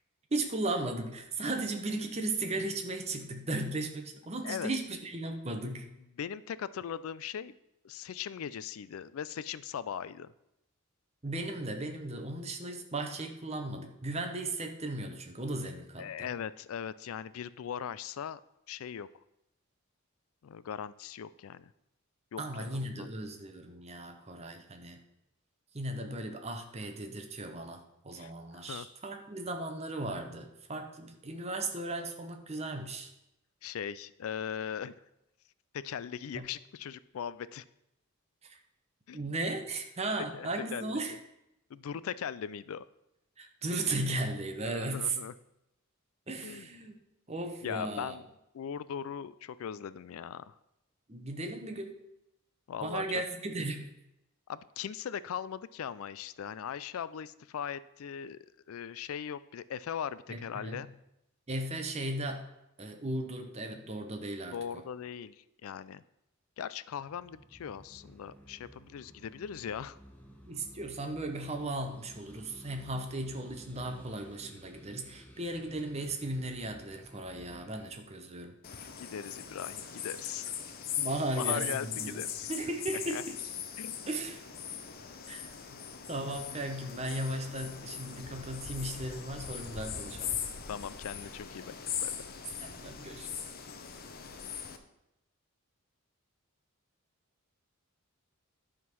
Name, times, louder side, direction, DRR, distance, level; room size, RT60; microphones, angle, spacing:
voice 1, 0.3-5.9 11.2-16.3 22.4-25.0 25.7-33.1 36.3-36.5 38.4-38.6 39.1-41.1 43.4-45.2 46.3-46.9 47.3-48.2 51.1-52.0 52.8-53.9 60.3-60.9 61.5-62.5 62.8-64.8 70.5-78.6 81.0-82.2 82.5-83.4 84.1-84.4 85.3-85.5 86.1-90.4 92.6-93.3, right 2 dB, 30° right, 5 dB, 0.9 m, -36 dB
voice 2, 6.2-7.5 7.8-10.3 16.0-18.4 18.7-19.1 20.4-21.7 22.3-23.1 28.2-28.9 33.6-35.0 35.7-37.6 39.1-39.3 40.3-41.0 41.7-42.8 44.6-45.3 46.4-46.7 47.6-48.2 48.5-50.5 52.7-53.2 54.5-58.4 58.7-60.9 64.5-66.0 66.6-70.0 79.0-80.7 81.4-82.5 83.1-83.2 83.8-84.1 85.7-85.8 90.7-91.7 92.0-92.1, left 8 dB, 75° left, 16 dB, 0.3 m, -39 dB
sound 1, 67.0-77.9, equal, 5° left, 1.0 m, -54 dB
sound 2, 78.6-94.8, left 8 dB, 45° left, 0.7 m, -40 dB
11.0 x 3.8 x 6.0 m, 0.85 s
head